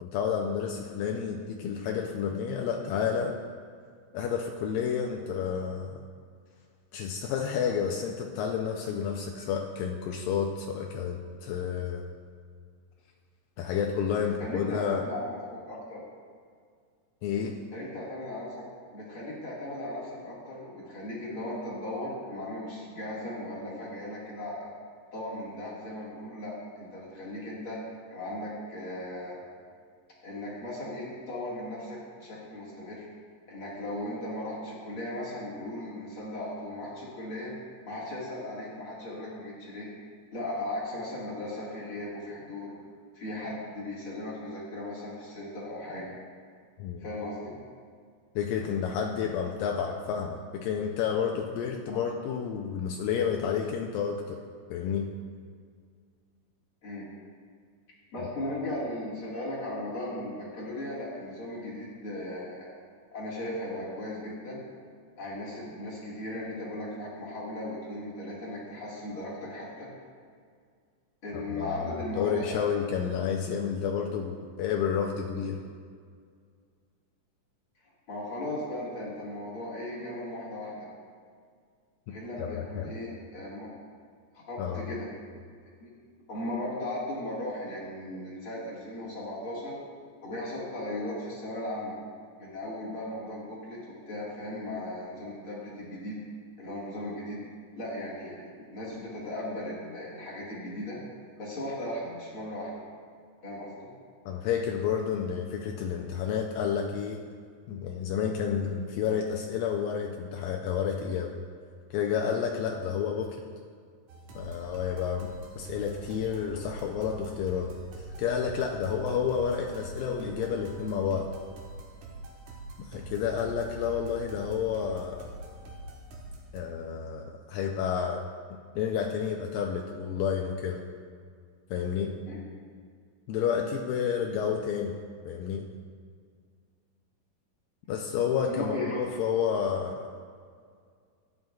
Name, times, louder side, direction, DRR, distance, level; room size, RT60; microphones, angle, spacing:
voice 1, 0.0-3.3 4.1-5.9 6.9-12.0 13.6-15.0 17.2-17.6 46.8-47.0 48.4-54.4 54.7-55.1 71.5-75.6 82.4-82.9 84.6-84.8 104.3-107.2 107.7-111.3 111.9-113.4 114.4-117.7 118.0-121.3 122.8-125.2 126.5-128.2 128.8-130.8 131.7-132.1 133.3-134.9 135.3-135.7 137.9-140.1, left 7 dB, 80° left, 1 dB, 2.2 m, -30 dB
voice 2, 14.4-16.0 17.7-18.6 18.9-24.7 25.1-27.8 28.1-29.4 30.2-33.1 33.5-37.5 37.8-39.9 40.3-42.7 43.1-46.1 47.0-47.6 51.9-52.0 56.8-57.1 58.1-62.7 63.1-64.6 65.2-70.1 71.2-72.7 78.1-80.9 82.1-83.7 84.3-85.1 85.8-85.9 86.3-89.8 90.2-92.0 92.4-96.2 96.6-97.4 97.8-101.0 101.4-102.7 103.4-103.9 132.3-132.4 138.5-139.0, left 1 dB, 45° left, -7 dB, 2.1 m, -37 dB
sound 1, 114.1-126.6, right 1 dB, 65° right, 2.4 m, -44 dB
14.0 x 9.4 x 2.3 m, 2.1 s
omnidirectional pair, 4.1 m